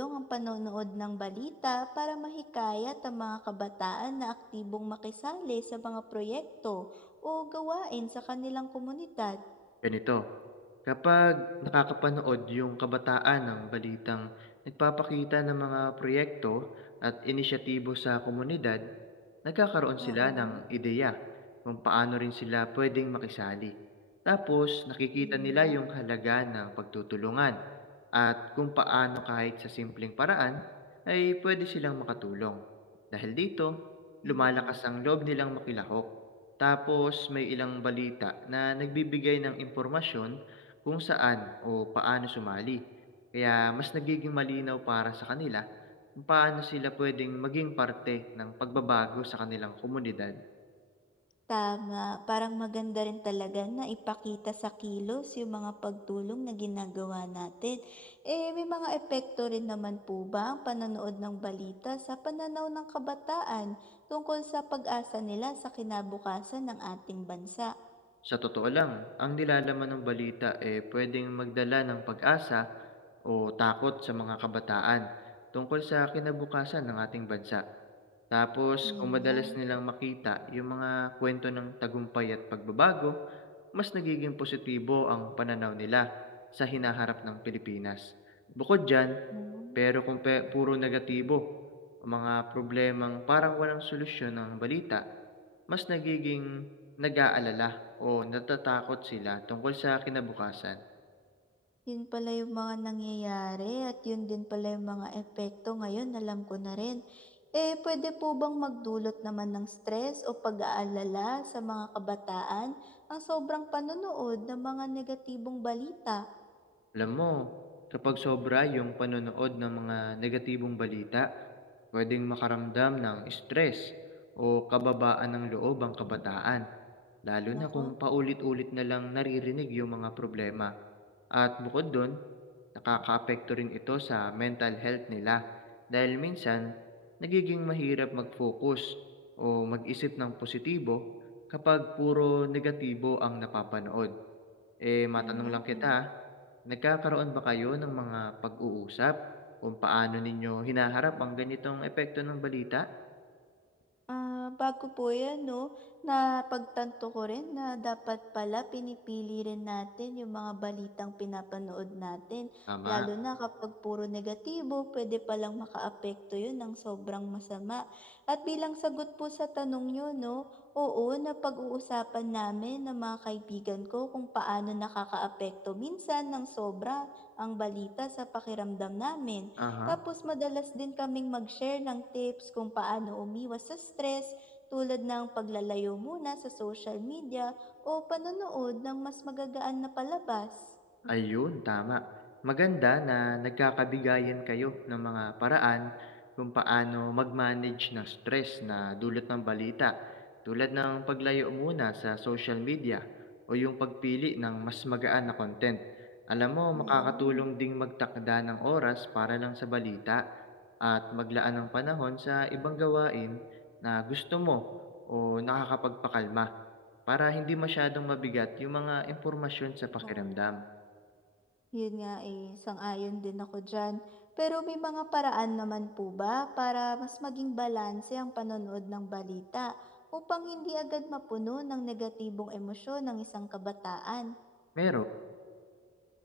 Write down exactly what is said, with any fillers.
ang panonood ng balita para mahikayat ang mga kabataan na aktibong makisali sa mga proyekto o gawain sa kanilang komunidad? Ganito, kapag nakakapanood yung kabataan ng balitang nagpapakita ng mga proyekto at inisyatibo sa komunidad, nagkakaroon sila Oo. ng ideya kung paano rin sila pwedeng makisali. Tapos nakikita Yun nila nga. yung halaga ng pagtutulungan at kung paano kahit sa simpleng paraan ay pwede silang makatulong. Dahil dito, Hmm. lumalakas ang loob nilang makilahok. Tapos may ilang balita na nagbibigay ng impormasyon kung saan o paano sumali. Kaya mas nagiging malinaw para sa kanila kung paano sila pwedeng maging parte ng pagbabago sa kanilang komunidad. Tama, parang maganda rin talaga na ipakita sa kilos yung mga pagtulong na ginagawa natin. Eh, may mga epekto rin naman po ba ang panonood ng balita sa pananaw ng kabataan tungkol sa pag-asa nila sa kinabukasan ng ating bansa? Sa totoo lang, ang nilalaman ng balita eh pwedeng magdala ng pag-asa o takot sa mga kabataan tungkol sa kinabukasan ng ating bansa. Tapos kung Yun nga. madalas nilang makita yung mga kwento ng tagumpay at pagbabago, mas nagiging positibo ang pananaw nila sa hinaharap ng Pilipinas. Bukod dyan, Hmm. pero kung pe- puro negatibo, ang mga problemang parang walang solusyon ng balita, mas nagiging nag-aalala o natatakot sila tungkol sa kinabukasan. Yun pala yung mga nangyayari at yun din pala yung mga epekto ngayon, alam ko na rin. Eh, pwede po bang magdulot naman ng stress o pag-aalala sa mga kabataan ang sobrang panonood ng mga negatibong balita? Alam mo, kapag sobra yung panonood ng mga negatibong balita, pwedeng makaramdam ng stress o kababaan ng loob ang kabataan, lalo na Nako. kung paulit-ulit na lang naririnig yung mga problema. At bukod doon, nakakaapekto rin ito sa mental health nila dahil minsan nagiging mahirap mag-focus o mag-isip ng positibo kapag puro negatibo ang napapanood. Eh, matanong lang kita, Hmm. nagkakaroon ba kayo ng mga pag-uusap kung paano ninyo hinaharap ang ganitong epekto ng balita? Ah, bago po 'yan 'no, napagtanto ko rin na dapat pala pinipili rin natin yung mga balitang pinapanood natin. Tama. Lalo na kapag puro negatibo, puwede palang makaapekto 'yun ng sobrang masama. At bilang sagot po sa tanong niyo 'no, oo, napag-uusapan namin ng mga kaibigan ko kung paano nakakaapekto minsan ng sobra ang balita sa pakiramdam namin. Aha. Tapos madalas din kaming mag-share ng tips kung paano umiwas sa stress tulad ng paglalayo muna sa social media o panonood ng mas magagaan na palabas. Ayun, tama. Maganda na nagkakabigayan kayo ng mga paraan kung paano mag-manage ng stress na dulot ng balita, tulad ng paglayo muna sa social media o yung pagpili ng mas magaan na content. Alam mo, Hmm. makakatulong ding magtakda ng oras para lang sa balita at maglaan ng panahon sa ibang gawain na gusto mo o nakakapagpakalma para hindi masyadong mabigat yung mga impormasyon sa Oo. pakiramdam. Yun nga eh, sang-ayon din ako diyan. Pero may mga paraan naman po ba para mas maging balanse ang panonood ng balita upang hindi agad mapuno ng negatibong emosyon ng isang kabataan? Meron.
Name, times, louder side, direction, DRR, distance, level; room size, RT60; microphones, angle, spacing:
voice 1, 0.0-9.4 20.0-20.6 25.2-25.8 34.2-34.8 51.5-67.7 78.8-79.6 89.3-89.8 101.9-116.3 127.5-127.9 145.2-146.0 154.1-155.7 156.0-170.4 170.7-177.1 177.4-187.5 187.8-190.6 206.7-207.5 220.0-220.6 221.7-224.0 224.4-229.7 230.1-234.4, left 1 dB, 5° left, 12 dB, 0.8 m, -36 dB
voice 2, 9.8-10.3 10.9-14.3 14.8-16.7 17.0-18.9 19.4-21.2 21.6-23.7 24.3-27.6 28.1-30.6 31.1-32.6 33.1-33.8 34.2-36.0 36.6-42.8 43.3-45.7 46.2-50.4 68.2-72.7 73.2-75.1 75.5-77.6 78.3-83.2 83.7-86.1 86.5-88.1 88.6-89.2 89.8-91.4 92.0-95.0 95.7-96.7 97.0-100.8 116.9-117.5 117.9-121.3 121.9-123.9 124.4-126.7 127.2-130.7 131.3-132.2 132.8-135.4 135.9-136.7 137.2-138.9 139.4-141.0 141.5-144.2 144.8-146.1 146.7-149.1 149.6-152.9 162.7-163.1 179.6-179.9 191.0-192.0 192.4-199.9 200.5-203.0 203.5-205.8 206.3-210.2 210.8-213.4 213.8-214.6 215.1-216.5 217.1-220.6 234.8-235.0, left 4 dB, 70° left, 14 dB, 0.9 m, -30 dB
27.5 x 23.0 x 7.6 m, 2.1 s
head